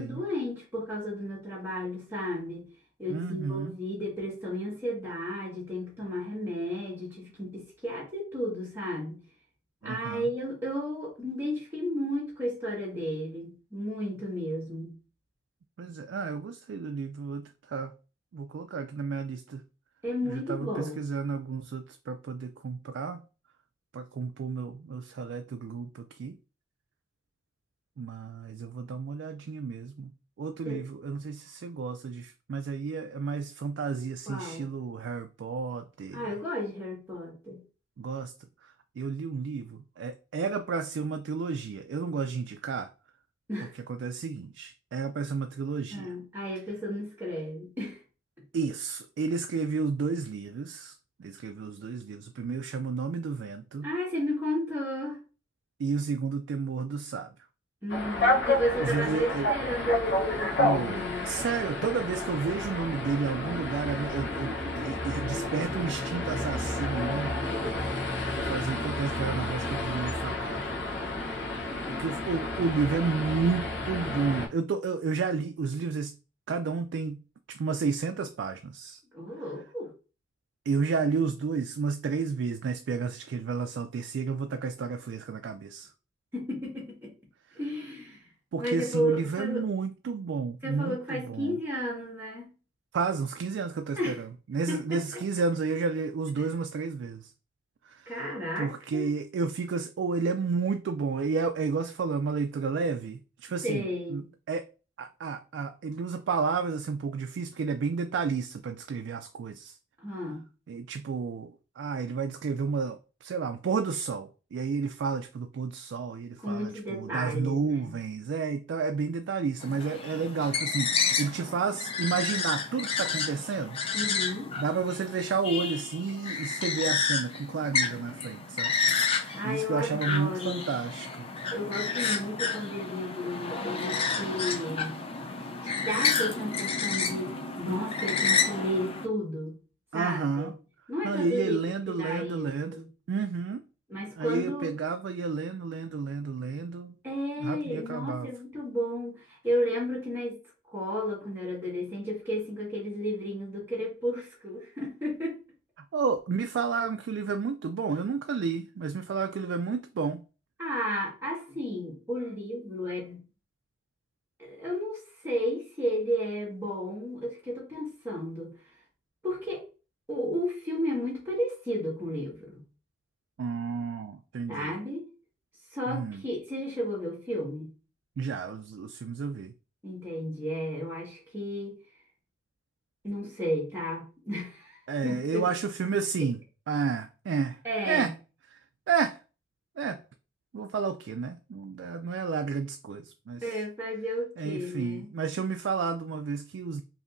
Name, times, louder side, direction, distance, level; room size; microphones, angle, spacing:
voice 1, 0.0-2.7 3.0-9.2 9.8-14.9 20.0-21.0 30.6-30.8 34.3-34.7 36.1-37.6 43.5-43.7 45.9-48.0 53.8-55.2 57.8-61.3 64.4-65.0 70.9-71.0 71.7-72.1 79.1-79.9 86.3-87.1 87.5-88.3 88.6-89.6 90.6-92.5 93.9-94.2 94.7-95.0 96.4-96.5 98.1-99.1 103.6-104.3 110.0-110.5 116.4-117.9 123.9-124.5 129.3-130.6 131.5-135.0 135.6-139.6 139.9-140.5 140.9-142.9 143.9-144.7 147.0-150.4 150.7-155.4 160.6-163.2 164.4-168.6 169.2-169.6 170.1-172.6 174.5-175.1 175.7-177.7 179.8-181.8 183.0-185.5 187.6-188.1 193.4-195.1, equal, 15° right, 1.6 m, -33 dB
voice 2, 3.1-3.8 9.8-10.2 15.8-17.9 18.3-19.6 20.3-23.2 23.9-26.4 28.0-30.1 30.4-36.2 38.0-38.3 38.6-42.9 43.9-46.1 48.5-53.9 55.8-57.3 58.8-59.5 60.6-67.3 67.8-67.9 68.4-70.6 71.6-71.7 72.0-76.1 76.5-77.2 77.5-79.0 80.7-85.9 88.5-91.6 92.9-97.3 97.8-98.1 98.6-104.7 105.0-109.8 110.7-123.8 124.6-128.7 129.1-131.3 139.9-140.5 141.0-142.8 143.1-143.6 144.2-147.0 147.4-148.3 155.9-160.2 173.4-174.7 175.9-176.2 178.2-179.5 184.9-186.4 186.7-187.6 187.9-188.1 188.9-189.2 189.8-190.0 190.5-193.4 194.4-196.8, right 5 dB, 85° right, 0.3 m, -31 dB
sound 1, 57.9-74.5, left 2 dB, 70° left, 0.8 m, -31 dB
sound 2, 119.6-139.1, left 5 dB, 30° left, 0.4 m, -30 dB
5.0 x 2.7 x 2.5 m
head